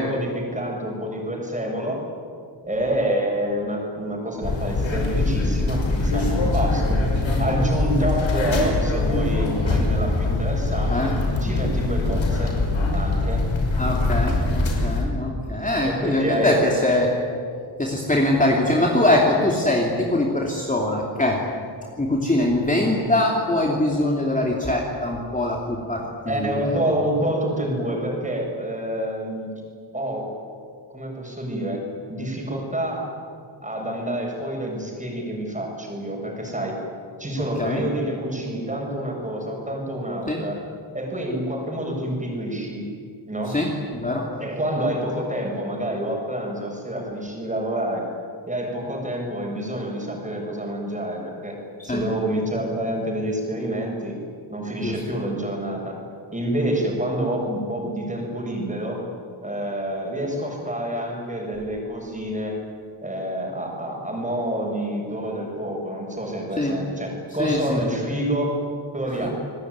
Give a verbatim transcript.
di piccante, un po' di prezzemolo, è una, una cosa da fare semplicissima, quindi siamo pasto. Aggiunto però, se vuoi metterla più interessante, ci metti quel cose anche. Ok, ok, ok. Eh, quindi a te piace, piace sperimentare in cucina, ma tu ecco, tu sei il tipo di persona che in cucina inventa o hai bisogno della ricetta un po' da cui partire? È un po', un po' tutte e due, perché eh, ho, come posso dire, difficoltà ad andare fuori dagli schemi che mi faccio io, perché sai, ci sono okay. periodi che cucini tanto una cosa, tanto un'altra, sì. e poi in qualche modo ti impigrisci, no? Sì, vero. E quando hai poco tempo, magari o a pranzo o a sera finisci di lavorare, e hai poco tempo, hai bisogno di sapere cosa mangiare, perché se devo cominciare a fare anche degli esperimenti non finisce più la giornata. Invece quando ho un po' di tempo libero eh, riesco a fare anche delle cosine eh, a, a, a mo' di d'oro del fuoco, non so se è presente, sì. cioè, sì, sì. nel frigo proviamo.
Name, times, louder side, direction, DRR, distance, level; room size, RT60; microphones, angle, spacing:
voice 1, 0.0-2.0 2.7-11.1 11.4-12.5 12.9-13.4 15.8-16.6 26.3-29.5 29.9-30.3 30.9-31.8 32.1-33.1 33.6-36.7 37.2-40.6 40.9-42.8 43.3-43.6 44.4-48.1 48.5-51.5 51.8-54.2 54.5-56.0 56.3-59.0 59.4-62.5 63.0-68.6 68.9-69.3, right 1 dB, 15° right, 0 dB, 6.7 m, -27 dB
sound 1, 4.4-15.0, left 2 dB, 80° left, 6.0 m, -23 dB
voice 2, 13.8-17.1 17.8-21.4 22.0-26.7 37.6-37.9 40.3-40.4 43.5-44.2 51.8-52.0 54.8-55.0 66.6-66.7 67.4-67.8 69.1-69.3, left 1 dB, 15° left, -1 dB, 2.8 m, -22 dB
27.5 x 21.5 x 9.6 m, 2.2 s
wide cardioid pair, 165°, 45 cm